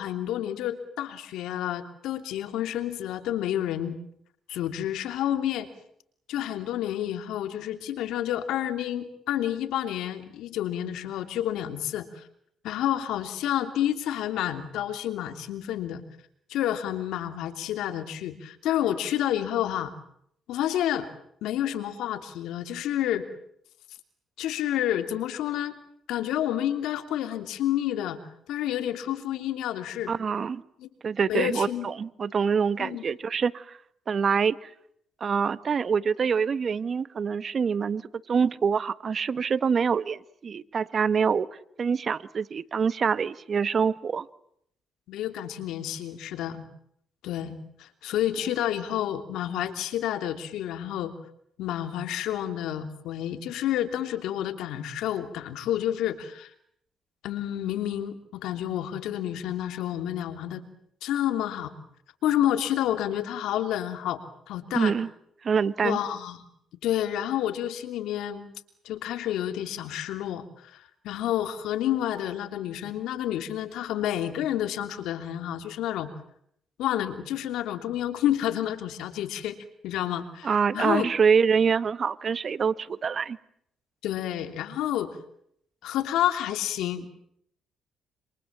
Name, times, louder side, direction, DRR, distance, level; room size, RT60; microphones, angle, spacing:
voice 1, 0.0-4.0 4.5-5.7 6.3-12.2 12.6-16.0 16.5-19.9 20.5-21.1 21.4-23.3 24.4-25.7 26.1-28.2 28.5-30.1 30.8-30.9 31.2-31.9 32.8-33.0 45.1-46.7 47.2-51.1 51.6-56.5 57.2-60.6 61.0-61.7 62.2-65.0 65.8-66.4 66.8-68.5 68.8-76.1 76.8-79.6 79.8-81.1 84.0-85.2 85.8-87.1, left 11 dB, 85° left, 9 dB, 3.0 m, -29 dB
voice 2, 30.1-30.6 31.0-33.8 34.1-34.7 35.2-38.0 38.3-41.5 41.8-44.3 64.7-65.1 65.4-66.0 80.4-83.4, right 6 dB, 45° right, 15 dB, 1.4 m, -25 dB
28.0 x 27.5 x 7.5 m, 0.71 s
cardioid pair, 90°, 0 cm